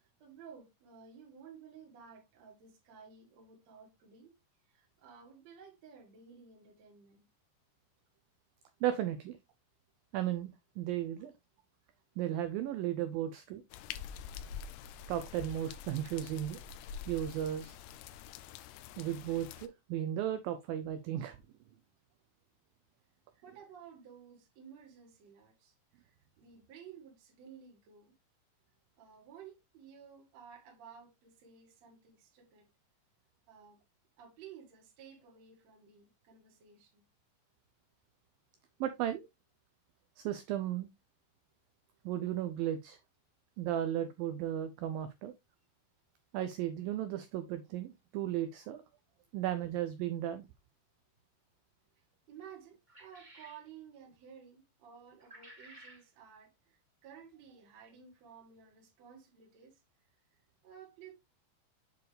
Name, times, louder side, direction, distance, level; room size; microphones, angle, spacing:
voice 1, 0.0-4.3 4.7-7.2 23.4-28.1 29.0-32.7 33.5-33.8 34.2-37.0 48.6-48.7 52.3-59.8 60.3-61.1, right 7 dB, 50° right, 2.7 m, -55 dB
voice 2, 8.8-9.4 10.1-10.5 10.8-11.3 12.2-13.6 15.1-16.6 17.1-17.7 19.0-21.4 38.8-39.3 40.2-40.9 42.1-43.0 43.6-45.3 46.3-48.8 49.3-50.5, right 11 dB, 85° right, 2.0 m, -35 dB
sound 1, 13.7-19.7, left 7 dB, 85° left, 2.7 m, -46 dB
sound 2, 52.9-53.6 55.2-56.0, right 1 dB, 20° right, 1.2 m, -54 dB
8.1 x 4.6 x 3.3 m
omnidirectional pair, 4.8 m